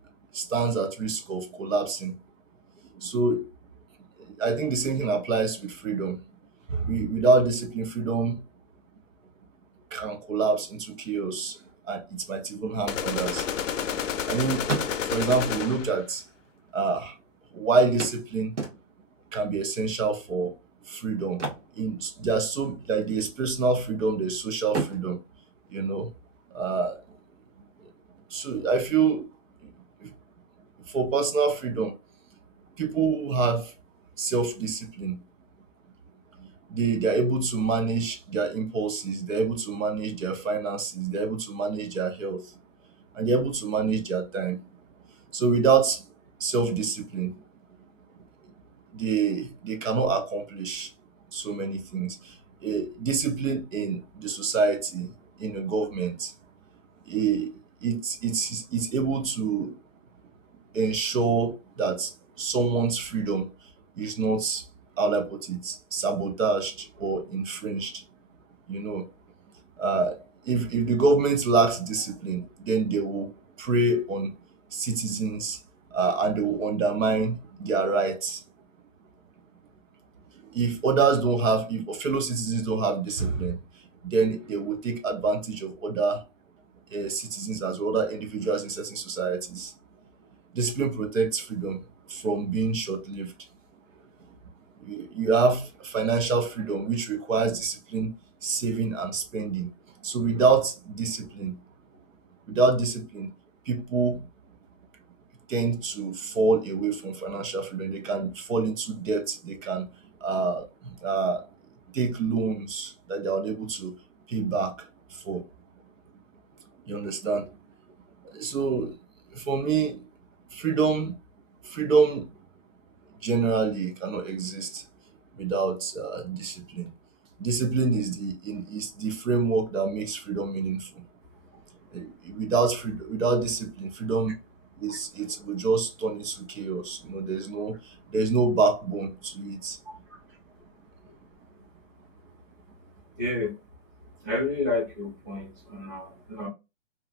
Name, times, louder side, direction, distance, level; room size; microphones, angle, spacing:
voice 1, 0.3-2.1 3.0-3.4 4.4-6.2 6.7-8.4 9.9-11.6 11.9-13.4 14.3-16.2 16.7-17.1 17.5-18.5 19.3-20.5 20.9-21.5 21.8-25.2 25.7-26.1 26.5-27.0 28.3-29.2 30.0-30.1 30.9-31.9 32.8-33.7 34.2-35.2 36.7-42.4 43.2-44.6 45.3-46.0 46.4-47.4 48.9-50.9 51.3-52.2 52.6-55.1 55.4-56.3 57.1-57.5 57.8-59.7 60.7-62.1 62.4-63.5 64.0-64.6 65.0-66.7 67.0-67.9 68.7-69.1 69.8-70.2 70.5-73.3 73.6-74.3 74.7-75.6 75.9-78.4 80.5-83.6 84.0-86.2 86.9-89.7 90.5-91.8 92.1-93.3 94.8-98.1 98.4-99.7 100.0-101.6 102.5-103.3 103.7-104.2 105.5-109.9 110.2-111.4 111.9-113.9 114.3-114.7 115.3-115.4 116.9-117.5 118.3-119.0 119.3-120.0 120.5-121.1 121.7-122.3 123.2-124.8 125.4-126.9 127.4-130.9 131.9-134.4 134.8-137.7 138.1-139.8, right 4 dB, 85° right, 0.9 m, -26 dB
sound 1, 12.9-16.0, left 8 dB, 80° left, 0.5 m, -30 dB
sound 2, 14.7-15.4 16.3-16.4 16.6-16.7 18.0-19.2 21.2-22.6 22.8-23.1 23.6-24.2 24.6-26.4 28.4-28.5 28.9-29.0, right 3 dB, 65° right, 1.3 m, -34 dB
voice 2, 143.2-143.5 144.2-146.5, left 2 dB, 15° right, 0.6 m, -30 dB
2.9 x 2.4 x 2.4 m
hypercardioid pair, 175°, 38 cm